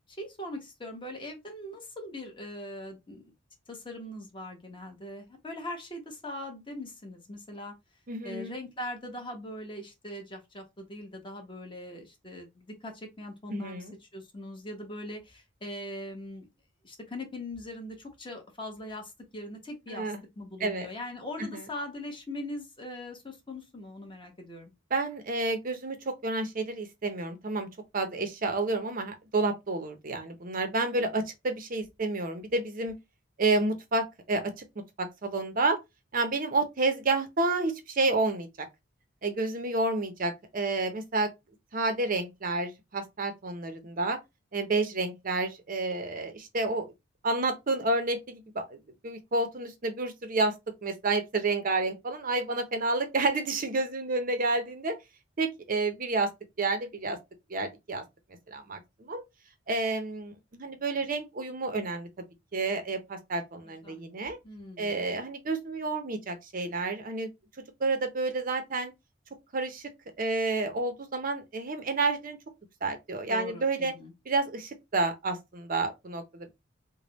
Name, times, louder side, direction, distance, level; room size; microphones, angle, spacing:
voice 1, 0.1-3.3 3.7-7.7 8.2-13.8 14.1-16.5 16.8-20.1 20.4-24.7 63.6-64.0 64.4-64.9 73.3-74.1, left 1 dB, 25° left, 1.0 m, -41 dB
voice 2, 8.1-8.5 13.5-13.9 19.9-20.2 20.6-20.9 21.5-21.6 24.9-26.0 26.2-27.7 27.9-33.0 33.4-34.6 35.0-35.8 36.1-38.7 39.2-41.3 41.7-44.2 44.5-46.9 47.2-48.8 49.0-50.5 50.8-55.0 55.4-56.3 56.6-57.2 57.5-58.0 58.5-59.2 59.7-62.1 62.5-64.4 64.8-67.3 67.8-68.9 69.5-69.8 70.2-72.4 72.8-73.9 74.3-76.5, right 3 dB, 45° right, 0.6 m, -30 dB
3.4 x 2.1 x 3.9 m
head